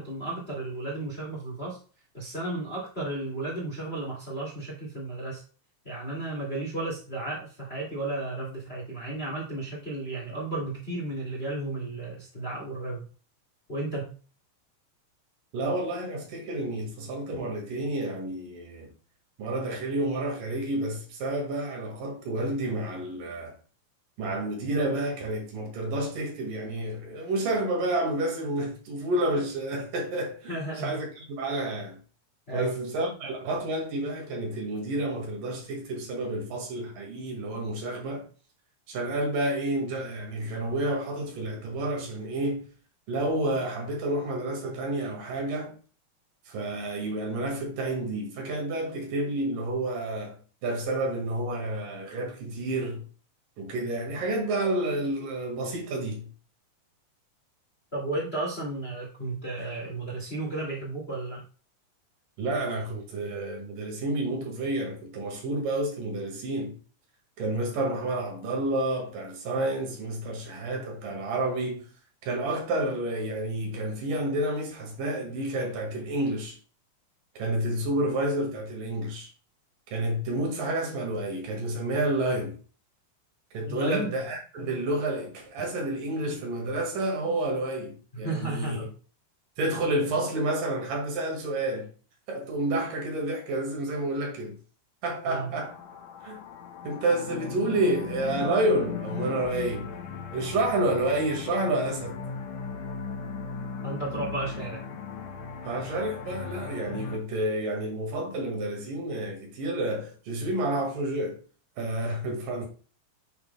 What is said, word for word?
من اكتر الولاد المشاغبه في الفصل، بس انا من اكتر الولاد المشاغبه اللي ما حصلهاش مشاكل في المدرسه. يعني انا ما جاليش ولا استدعاء في حياتي ولا رفض في حياتي، مع اني عملت مشاكل يعني اكبر بكتير من اللي جالهم الاستدعاء والرفض. وانت؟ لا والله انا افتكر اني اتفصلت مرتين يعني، مرة داخلي ومرة خارجي، بس بسبب بقى علاقات والدي مع ال- مع المديرة بقى، كانت ما بترضاش تكتب يعني. مشاغبة بقى يا عم باسم، طفولة مش مش عايز اتكلم عنها يعني. بس ايوه. بسبب علاقات والدي بقى، كانت المديرة ما ترضاش تكتب سبب الفصل الحقيقي اللي هو المشاغبة، عشان قال بقى ايه جا- يعني كان ابويا حاطط في الاعتبار عشان ايه، لو حبيت اروح مدرسة تانية او حاجة فيبقى الملف بتاعي نضيف. فكانت بقى بتكتب لي ان هو ده بسبب ان هو غاب كتير وكده، يعني حاجات بقى ال- ال- البسيطة دي. طب وانت اصلا كنت المدرسين وكده بيحبوك ولا لا؟ لا انا كنت، المدرسين بيموتوا فيا، انا كنت مشهور بقى وسط المدرسين. كان مستر محمد عبد الله بتاع الساينس، مستر شحاتة بتاع العربي. كان اكتر يعني، كان في عندنا ميس حسناء دي كانت بتاعت الانجليش، كانت السوبرفايزر بتاعت الانجليش. كانت تموت في حاجه اسمها لؤي، كانت مسميها اللاين. كانت تقول لك اللاين. ده اسد اللغه، اسد الانجليش في المدرسه هو لؤي يعني. تدخل الفصل مثلا حد سأل سؤال، تقوم ضحكه كده ضحكه لازم زي ما اقول لك كده. اه. انت بس بتقول ايه يا لايون او انا لؤي؟ اشرح له يا لؤي، اشرح له يا اسد. فانت تروح بقى شارع. فعشان بقى لا يعني كنت يعني المفضل لمدرسين كتير، جو سوي معناها في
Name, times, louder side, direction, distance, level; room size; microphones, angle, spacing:
voice 1, 0.0-1.8 2.1-5.4 5.8-13.1 13.7-14.2 30.5-31.0 32.5-32.7 57.9-61.5 83.6-84.1 88.1-88.9 95.3-95.5 103.8-104.8, right 2 dB, 20° left, 1.8 m, -33 dB
voice 2, 15.5-18.9 19.4-23.6 24.2-32.0 32.5-38.3 38.9-42.7 43.1-45.7 46.5-53.1 53.6-56.3 62.4-66.8 67.4-71.9 72.2-76.6 77.3-79.3 79.9-82.6 83.5-88.9 89.6-91.9 92.3-94.6 95.0-95.7 96.2-96.4 96.8-99.9 100.3-102.2 105.6-111.4 111.8-112.7, right 1 dB, 75° right, 3.4 m, -30 dB
sound 1, 95.5-107.2, left 5 dB, 70° left, 1.7 m, -37 dB
8.5 x 6.3 x 2.2 m
omnidirectional pair, 3.9 m